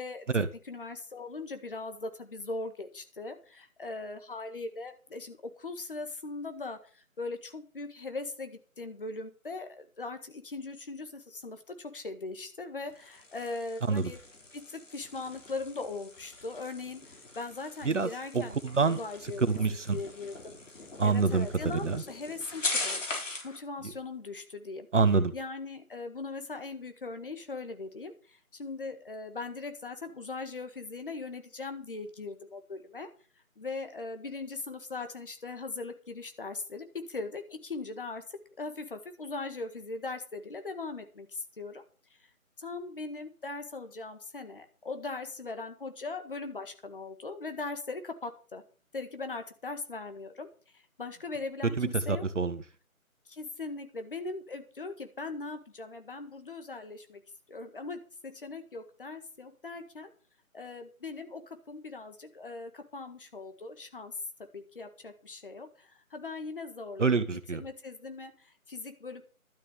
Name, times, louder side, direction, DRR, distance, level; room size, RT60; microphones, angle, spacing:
voice 1, 0.0-14.2 14.5-18.6 18.9-20.5 21.0-24.9 25.3-33.1 33.6-38.2 38.6-41.8 42.6-48.6 48.9-50.5 50.7-52.3 53.3-57.2 57.5-60.1 60.5-64.1 64.5-69.2, left 3 dB, 40° left, 8 dB, 1.7 m, -40 dB
Low Speed Skid Crash OS, 12.9-23.6, left 2 dB, 60° left, 3.8 m, -40 dB
voice 2, 17.8-19.0 19.4-20.0 21.0-22.0 23.8-23.9 24.9-25.3 51.8-52.6 67.0-67.6, right 4 dB, 55° right, 12 dB, 1.2 m, -27 dB
12.5 x 6.7 x 7.1 m, 0.38 s
figure-of-eight pair, 165°, 43 cm